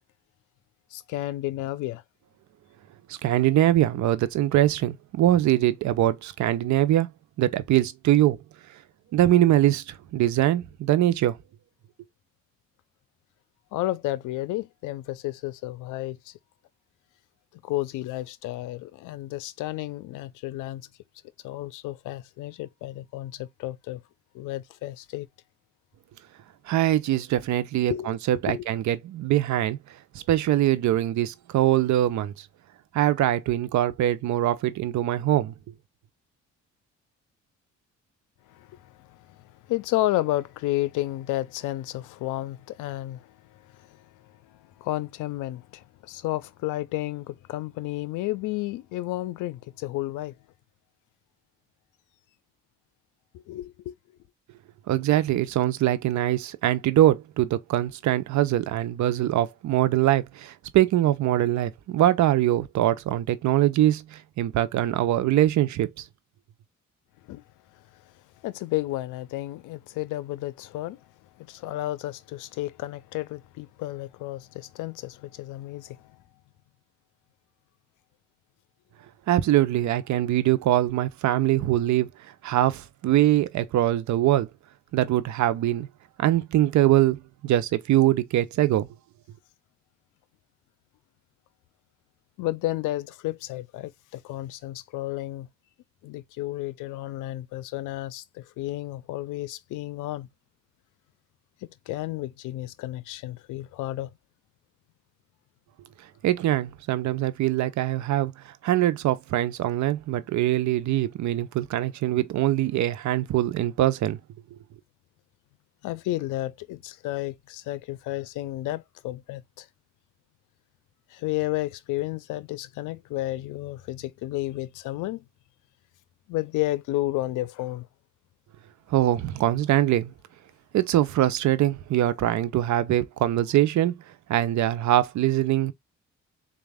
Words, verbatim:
Scandinavia. Scandinavia. Well, that's interesting. What is it about Scandinavia that appeals to you? The minimalist design, the nature. All of that really. The emphasis is of heights, the cozy lifestyle, and the stunning natural landscapes. It's also fascinated by the concept of the welfare state. Hygiene is definitely a concept I can get behind, especially during these colder months. I have tried to incorporate more of it into my home. It's all about creating that sense of warmth and contentment. Soft lighting, good company, maybe a warm drink. It's a whole vibe. Exactly, it sounds like a nice antidote to the constant hustle and bustle of modern life. Speaking of modern life, what are your thoughts on technology's impact on our relationships? It's a big one. I think it's a double-edged sword. It allows us to stay connected with people across distances, which is amazing. Absolutely, I can video call my family who live halfway across the world. That would have been unthinkable just a few decades ago. But then there's the flip side, right? The constant scrolling, the curated online personas, the feeling of always being on. It can make genius connection feel harder. It can. Sometimes I feel like I have hundreds of friends online, but really deep, meaningful connection with only a handful in person. I feel that it's like sacrificing depth for breadth. Have you ever experienced that disconnect where you are physically with someone, but they are glued on their phone? Oh, constantly. It's so frustrating. You're trying to have a conversation and they are half listening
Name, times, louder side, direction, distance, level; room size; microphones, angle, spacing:
voice 1, 0.9-2.0 13.7-16.3 17.6-20.9 21.4-24.0 24.3-25.3 27.9-28.2 28.5-28.6 38.5-43.4 43.7-44.0 44.5-50.4 53.3-53.9 67.3-67.4 68.4-71.0 71.4-76.2 92.4-95.5 96.0-100.3 101.9-104.1 115.8-119.7 121.1-125.2 126.3-127.9, left 16 dB, 90° left, 0.5 m, -32 dB
voice 2, 3.1-7.1 7.4-8.4 9.1-11.4 26.7-29.8 30.1-32.5 32.9-35.5 54.9-66.1 79.3-84.5 84.9-85.9 86.2-88.9 106.2-114.2 128.9-130.1 130.7-133.9 134.3-135.7, right 13 dB, 70° right, 0.6 m, -23 dB
4.0 x 2.4 x 3.4 m
cardioid pair, 90°, 30 cm